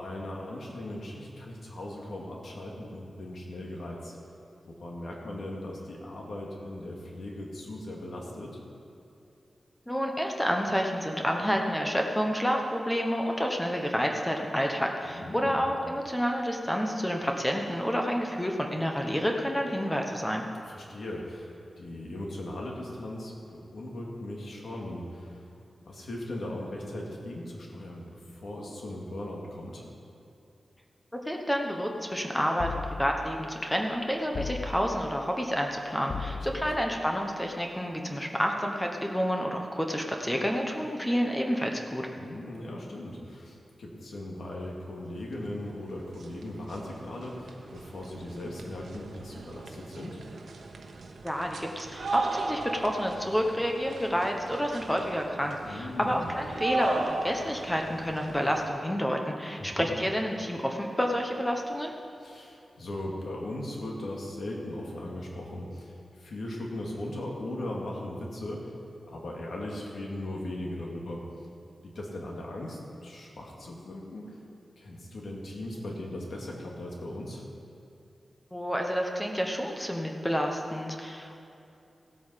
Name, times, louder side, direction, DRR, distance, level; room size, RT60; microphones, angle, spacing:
voice 1, 0.0-4.1 4.6-8.5 15.1-15.6 20.7-25.4 25.8-28.0 28.4-29.8 36.2-36.7 42.1-50.2 55.6-56.4 59.6-59.9 62.2-68.7 69.1-71.2 71.8-74.3 74.8-77.4, left 1 dB, 75° left, -2 dB, 2.3 m, -38 dB
voice 2, 9.9-20.4 31.3-42.1 51.2-61.9 78.5-81.3, equal, 10° left, 2 dB, 1.0 m, -29 dB
sound 1, 32.6-33.3 34.3-35.1 36.1-36.8, left 4 dB, 60° left, 0.4 m, -36 dB
sound 2, 45.6-45.7 46.0-58.7, right 3 dB, 85° right, 1.0 m, -37 dB
15.5 x 8.4 x 5.8 m, 2.7 s
wide cardioid pair, 115°, 0 cm